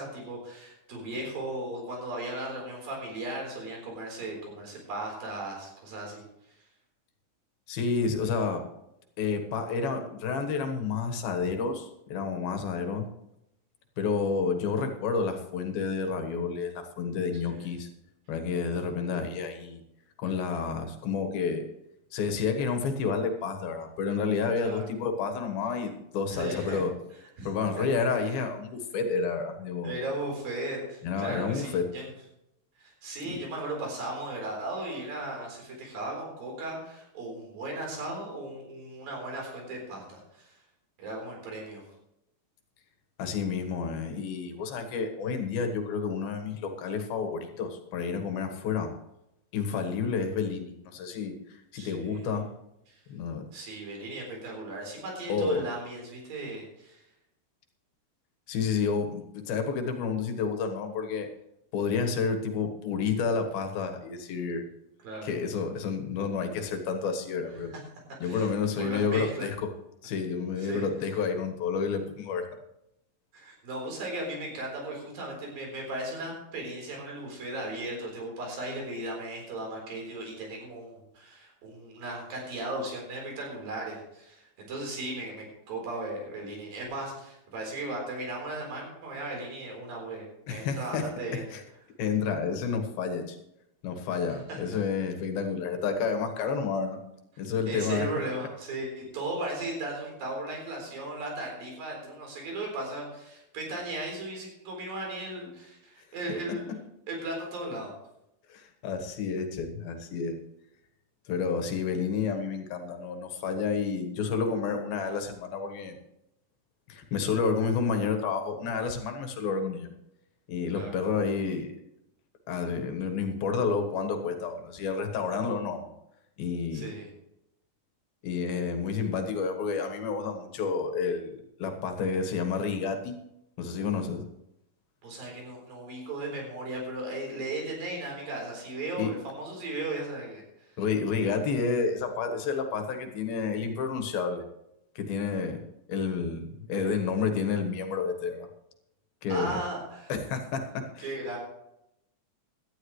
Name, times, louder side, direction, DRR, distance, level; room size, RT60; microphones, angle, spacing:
voice 1, 0.0-6.2 17.4-17.7 24.6-24.9 26.3-26.8 27.4-27.5 27.8-27.9 29.8-32.1 32.8-40.6 41.0-41.8 51.8-52.4 52.9-53.0 53.5-57.0 65.0-65.3 67.7-67.8 68.2-68.5 68.8-69.5 70.6-71.1 73.3-91.6 94.3-94.6 97.7-106.7 107.1-107.9 120.7-121.0 126.7-127.1 135.0-140.7 149.3-150.2 151.0-151.4, right 1 dB, 75° right, 0 dB, 5.9 m, -36 dB
voice 2, 7.7-8.6 9.2-13.1 14.0-17.9 18.3-19.8 20.2-21.6 22.1-26.9 27.5-29.9 31.0-31.9 33.2-33.4 43.2-48.9 49.5-51.4 51.7-52.5 53.1-53.4 55.3-55.6 58.5-61.3 61.7-64.7 65.2-67.7 68.2-69.6 70.0-72.5 90.5-91.1 91.5-91.6 92.0-93.4 93.8-97.0 97.4-98.1 108.5-110.4 111.3-116.0 116.9-119.9 120.5-121.7 122.5-125.9 126.4-126.9 128.2-133.2 133.6-134.2 139.0-139.1 140.8-144.5 145.0-145.6 145.9-148.5 149.2-149.6 150.1-151.1, left 5 dB, 85° left, 5 dB, 3.4 m, -30 dB
18.0 x 12.0 x 3.2 m, 0.83 s
omnidirectional pair, 4.1 m